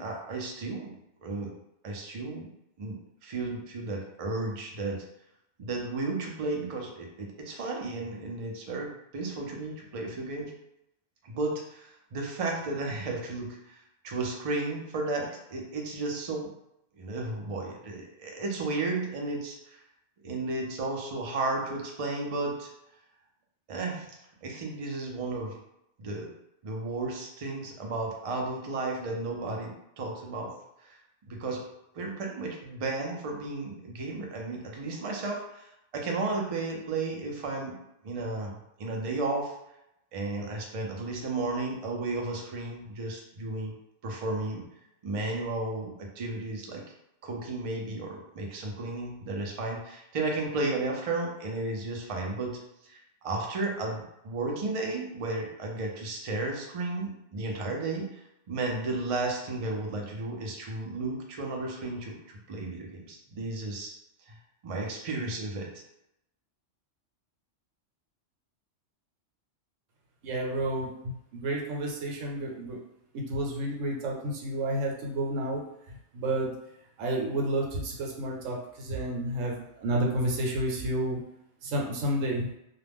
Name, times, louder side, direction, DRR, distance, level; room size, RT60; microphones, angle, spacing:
voice 1, 0.0-1.5 1.8-2.5 2.8-5.0 5.6-10.5 11.2-16.5 17.0-19.8 20.2-22.7 23.7-25.5 26.0-26.3 26.6-30.5 30.8-31.6 31.9-37.8 38.0-39.5 40.1-43.7 44.0-44.6 45.0-46.8 47.2-58.2 58.5-63.9 64.3-64.4 64.6-65.7, right 2 dB, 60° right, 0 dB, 0.3 m, -33 dB
voice 2, 70.2-72.8 73.1-75.6 75.9-76.5 77.0-81.2 81.6-82.5, right 1 dB, 85° right, 0 dB, 1.0 m, -30 dB
2.4 x 2.1 x 3.4 m, 0.83 s
omnidirectional pair, 1.3 m